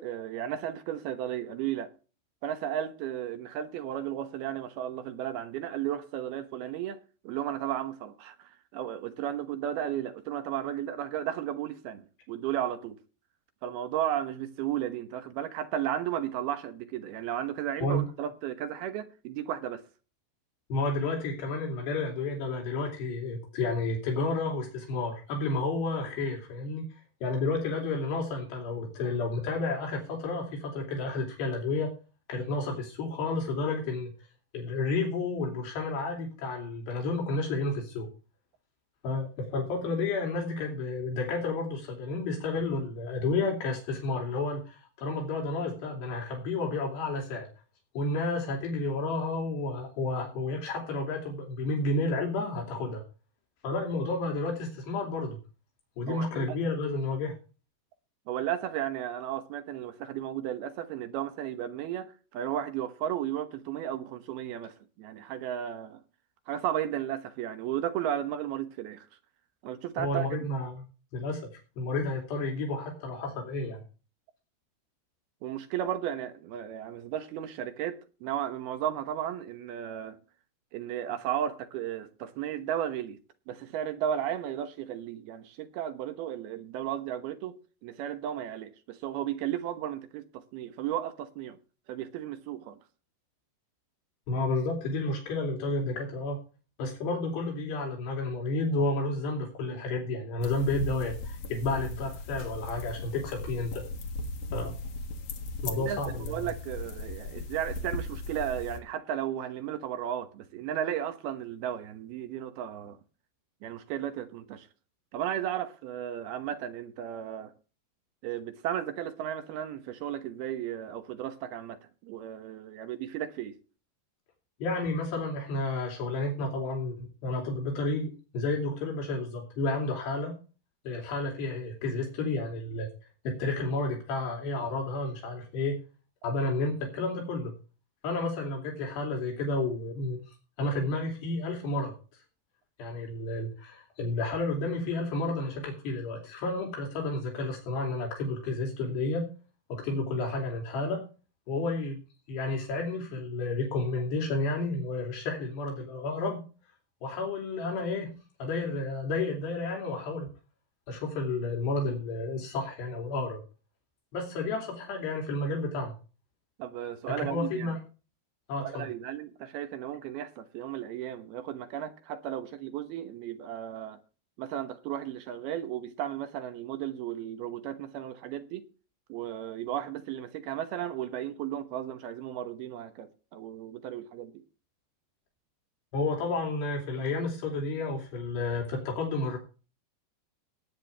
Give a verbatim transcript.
آه، يعني انا سالت في كذا صيدليه قالوا لي لا. فانا سالت آه، ابن خالتي، هو راجل واصل يعني ما شاء الله في البلد عندنا، قال لي روح الصيدليه الفلانيه قول لهم انا تبع عم صلاح. او قلت له عندكم الدواء ده؟ قال لي لا. قلت له انا تبع الراجل ده، راح جا- دخل جابوه لي في ثانيه وادوا لي على طول. فالموضوع مش بالسهوله دي، انت واخد بالك؟ حتى اللي عنده ما بيطلعش قد كده، يعني لو عنده كذا علبه وانت طلبت كذا حاجه يديك واحده بس. ما هو دلوقتي كمان المجال الأدوية ده بقى دلوقتي يعني تجارة واستثمار قبل ما هو خير، فاهمني؟ يعني دلوقتي الأدوية اللي ناقصة، أنت لو ت- لو متابع آخر فترة، في فترة كده أخدت فيها الأدوية كانت ناقصة في السوق خالص، لدرجة إن الريفو والبرشام العادي بتاع البنادول ما كناش لاقيينه في السوق. ف- فالفترة دي الناس دي كانت ب- الدكاترة برضو الصيدليين بيستغلوا الأدوية كاستثمار، اللي هو طالما الدواء ده ناقص، ده, ده أنا هخبيه وأبيعه بأعلى سعر، والناس هتجري وراها و- و- ويكش حتى لو بعته ب مية جنيه العلبة هتاخدها. فلا الموضوع بقى دلوقتي استثمار برضو، ودي هو مشكلة كبيرة لازم نواجهها. هو للاسف يعني انا اه سمعت ان الوساخه دي موجوده للاسف، ان الدواء مثلا يبقى ب مية فيروح واحد يوفره ويبيعه ب تلتمية او ب خمسمية مثلا، يعني حاجه حاجه صعبه جدا للاسف يعني، وده كله على دماغ المريض في الاخر. انا شفت هو حتى المريض واحد. ما للأسف المريض هيضطر يجيبه حتى لو حصل إيه يعني. والمشكله برضو يعني يعني ما تقدرش تلوم الشركات، نوع من معظمها طبعا، ان ان اسعار تك... تصنيع الدواء غليت، بس سعر الدواء العام ما يقدرش يغليه، يعني الشركه اجبرته، الدوله قصدي اجبرته ان سعر الدواء ما يعلاش، بس هو هو بيكلفه اكبر من تكلفه التصنيع فبيوقف تصنيعه فبيختفي من السوق خالص. ما هو بالظبط دي المشكلة اللي بتواجه الدكاترة، اه بس برضه كله بيجي على دماغ المريض، وهو ملوش ذنب في كل الحاجات دي. يعني أنا ذنبي إيه الدواء يتباع لي بضعف سعر ولا حاجة عشان تكسب فيه أنت؟ فالموضوع الناس صعب بقول لك آه، يعني السعر السعر مش مشكله يعني، حتى لو هنلم له تبرعات، بس ان انا الاقي اصلا الدواء، يعني دي دي نقطه، يعني مشكله دلوقتي بقت منتشره. طب انا عايز اعرف آه، عامه انت آه، بتستعمل الذكاء الاصطناعي مثلا في شغلك ازاي، آه، او في دراستك عامه، و- آه، يعني بيفيدك في ايه؟ يعني مثلا احنا شغلانتنا طبعا، انا طب بيطري زي الدكتور البشري بالظبط، بيبقى عنده حاله، الحاله فيها كيس هيستوري، يعني ال- التاريخ المرضي بتاعها ايه، اعراضها مش عارف ايه، تعبانه من امتى، الكلام ده كله. فانا مثلا لو جات لي حاله زي كده وانا في دماغي فيه ألف مرض، يعني ال- ال- الحاله اللي قدامي فيه ألف مرض انا شاكك فيه دلوقتي، فانا ممكن استخدم الذكاء الاصطناعي ان انا اكتب له الكيس هيستوري ديت، واكتب له كل حاجه عن الحاله، وهو ي- يعني يساعدني في الريكومنديشن، يعني إن هو يرشح لي المرض الأقرب، وأحاول أنا إيه أداير أضيق الدايرة يعني، وأحاول أشوف المرض الصح يعني أو الأقرب. بس دي أبسط حاجة يعني في المجال بتاعنا. طب آه، سؤال لكن هو غريب في يعني، ما آه سؤال اتفضل. غريب، هل انت شايف ان ممكن يحصل في يوم من الايام وياخد مكانك حتى لو بشكل جزئي، ان يبقى مثلا دكتور واحد اللي شغال وبيستعمل مثلا المودلز والروبوتات مثلا والحاجات دي، ويبقى واحد بس اللي ماسكها مثلا، والباقيين كلهم خلاص بقى مش عايزين ممرضين وهكذا، او بيطري والحاجات دي؟ هو طبعا في الأيام السوداء دي، أو في ال- في التقدم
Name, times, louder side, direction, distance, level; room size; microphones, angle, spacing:
voice 1, 0.0-1.9 2.4-13.0 13.6-19.8 56.1-56.6 58.3-66.0 66.5-69.1 69.6-70.4 75.4-80.2 80.7-83.2 83.5-87.6 87.8-91.6 91.9-92.8 105.8-113.0 113.6-114.7 115.1-117.5 118.2-123.5 166.6-167.7 168.6-174.0 174.4-178.6 179.1-184.4, right 11 dB, 70° right, 2.9 m, -34 dB
voice 2, 20.7-31.9 32.3-34.1 34.5-38.1 39.0-47.5 47.9-53.0 53.6-55.4 56.0-57.3 70.0-70.8 71.1-71.5 71.8-73.8 94.3-96.4 96.8-103.8 104.5-104.7 105.6-106.5 124.6-130.3 130.8-132.9 133.2-135.7 136.2-137.5 138.0-140.2 140.6-141.9 142.8-149.3 149.7-151.0 151.5-152.0 152.3-156.4 157.0-158.1 158.4-160.3 160.9-163.4 164.1-165.9 167.2-167.8 168.5-168.9 185.9-189.4, left 2 dB, 80° left, 4.8 m, -31 dB
sound 1, 100.4-108.8, left 2 dB, 55° left, 2.4 m, -37 dB
18.0 x 9.1 x 3.4 m
omnidirectional pair, 4.8 m